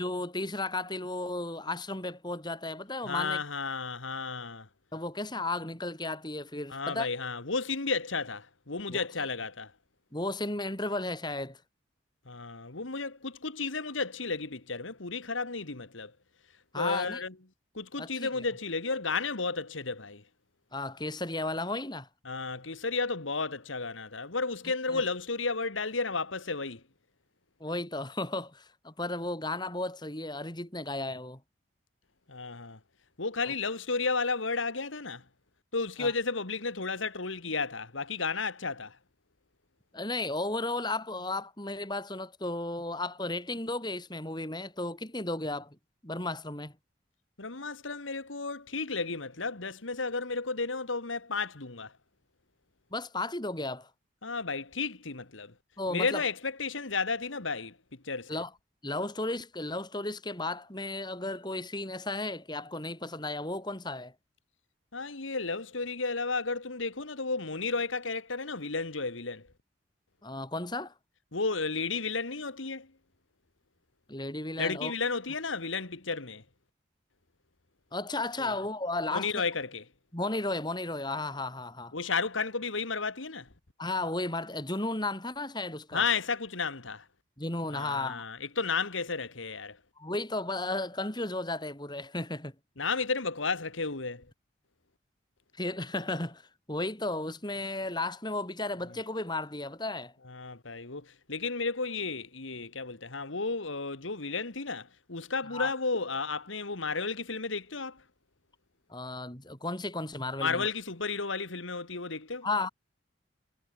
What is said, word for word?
जो तीसरा कातिल वो आश्रम पे पहुंच जाता है, पता है वो मारने, हाँ हाँ हाँ। तो वो कैसे आग निकल के आती है फिर, हाँ पता भाई, है? हाँ वो सीन भी अच्छा था, वो मुझे वो अच्छा लगा था। वो सीन में इंटरवल है शायद। हाँ वो मुझे कुछ कुछ चीज़ें मुझे अच्छी लगी पिक्चर में, पूरी खराब नहीं थी मतलब। हाँ नहीं, पर कुछ कुछ चीज़ें अच्छी मुझे है। अच्छी लगी और गाने बहुत अच्छे थे भाई। हाँ केसरिया वाला हो ही ना। हाँ केसरिया तो बहुत अच्छा गाना था, पर उसके अंदर वो लव स्टोरी का वर्ड डाल दिया ना वापस से वही। वही तो पर वो गाना बहुत सही है, अरिजीत ने गाया है वो। हाँ हाँ। वो खाली लव स्टोरिया वाला वर्ड आ गया था ना, तो उसकी हाँ, वजह से पब्लिक ने थोड़ा सा ट्रोल किया था, बाकी गाना अच्छा था। नहीं ओवरऑल आप आप मेरी बात सुनो तो आप रेटिंग दोगे इसमें मूवी में तो कितनी दोगे आप ब्रह्मास्त्र में? ब्रह्मास्त्र मेरे को ठीक लगी, मतलब दस में से अगर मेरे को देने हो तो मैं पाँच दूंगा। बस पांच ही दोगे आप? हाँ भाई ठीक थी मतलब। तो मेरे तो मतलब एक्सपेक्टेशन ज़्यादा थी ना भाई पिक्चर से। Love love stories love stories के बाद में अगर कोई सीन ऐसा है कि आपको नहीं पसंद आया, वो कौन सा है? हाँ ये लव स्टोरी के अलावा अगर तुम देखो ना, तो वो मोनी रॉय का कैरेक्टर है ना, विलन जो है विलन, अ, कौन सा? वो लेडी विलन नहीं होती है, लेडी विलन लड़की ओ। विलन होती है ना विलन पिक्चर में, अच्छा अच्छा वो मोनी लास्ट में। रॉय करके। मोनी रॉय, मोनी रॉय, हाँ हाँ हाँ हाँ। वो शाहरुख खान को भी वही मरवाती है ना। हाँ वही मारते, जुनून नाम था ना शायद उसका। हाँ ऐसा कुछ नाम था। जुनून हाँ। हाँ एक तो नाम कैसे रखे हैं यार, वही तो कंफ्यूज हो जाते हैं पूरे नाम इतने बकवास रखे हुए हैं। फिर वही तो उसमें लास्ट में वो बेचारे बच्चे को भी मार दिया पता है। हाँ भाई वो, लेकिन मेरे को ये ये क्या बोलते हैं, हाँ वो अ, जो विलन थी ना, उसका पूरा हाँ। वो अ, आपने वो मार्वल की फिल्में देखते हो आप? अ, कौन से कौन से मार्वल में? मार्वल की सुपर हीरो वाली फिल्में होती है वो देखते हो? हाँ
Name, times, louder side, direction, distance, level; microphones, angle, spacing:
voice 1, 0.0-3.4 4.9-7.1 8.9-9.0 10.1-11.6 16.7-17.2 18.0-18.4 20.7-22.1 24.9-25.0 27.6-31.4 36.0-36.1 39.9-45.8 46.0-46.7 52.9-53.9 55.8-56.2 58.3-58.5 58.8-64.1 70.2-70.9 74.1-74.9 77.9-79.4 80.1-81.9 83.8-86.0 87.4-88.2 90.0-92.5 95.6-96.4 96.7-100.1 105.5-105.7 108.9-110.7 112.4-112.7, left 2 dB, 20° left, 4.2 m, -34 dB
voice 2, 3.0-4.7 6.7-9.7 12.3-16.1 16.8-17.3 17.7-20.2 22.3-26.8 32.3-32.8 33.2-35.2 35.7-39.0 47.4-51.9 54.2-55.5 55.9-57.8 58.0-58.4 64.9-69.5 71.3-72.9 74.6-76.4 78.4-78.5 79.1-79.8 81.9-83.5 85.9-87.1 87.7-89.8 92.8-94.3 100.3-108.0 110.4-112.5, left 4 dB, 85° left, 2.1 m, -33 dB
head